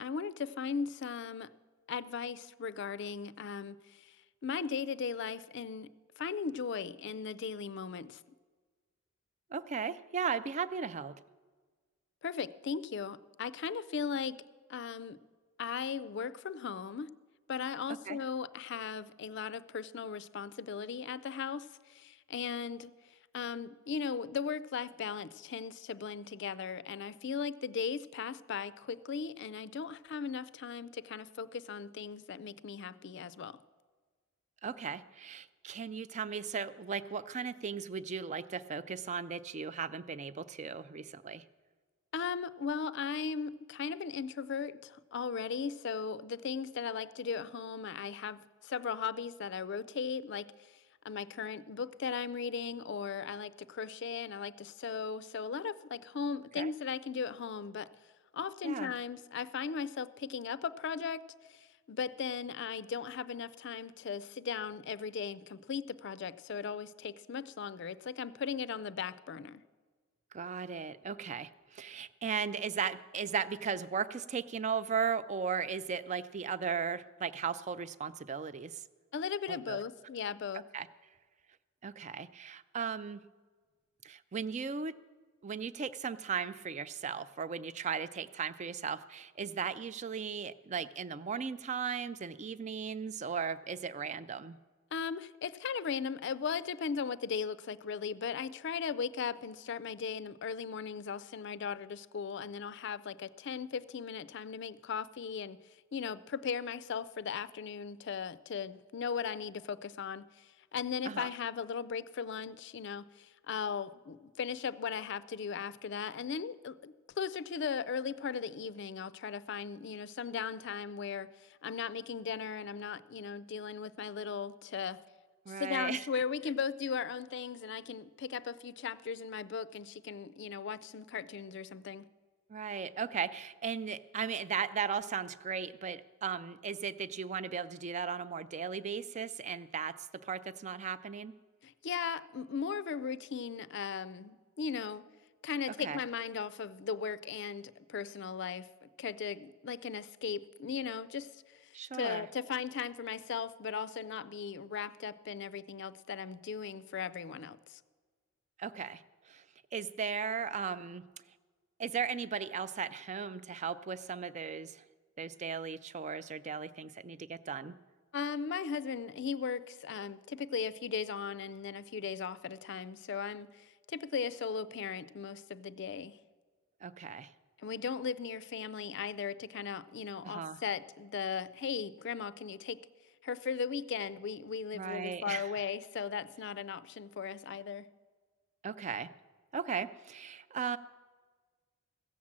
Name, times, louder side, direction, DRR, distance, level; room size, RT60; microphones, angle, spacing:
voice 1, 0.0-1.5 1.9-4.2 4.4-5.9 6.2-8.2 12.2-14.4 14.7-15.2 15.6-17.1 17.5-22.9 23.3-33.6 42.1-50.5 51.0-57.9 58.3-61.2 61.5-69.6 79.1-80.6 94.9-105.6 105.9-125.0 125.5-132.0 141.6-145.0 145.4-157.8 168.1-176.2 177.6-182.8 183.2-187.9, left 6 dB, 55° left, 17 dB, 0.4 m, -37 dB
voice 2, 9.5-11.2 18.1-18.2 34.6-41.4 56.6-56.7 58.6-58.9 70.3-78.8 79.5-79.8 80.7-80.9 81.8-83.2 84.0-84.9 85.4-94.6 111.1-111.3 125.5-126.1 132.5-141.3 145.7-146.0 151.7-152.3 158.6-159.4 159.7-161.1 161.8-164.8 165.2-167.7 176.8-177.3 180.2-180.6 184.7-185.5 188.6-189.1 189.5-190.8, right 6 dB, 35° right, 15 dB, 0.4 m, -37 dB
16.0 x 7.4 x 7.3 m, 1.4 s
head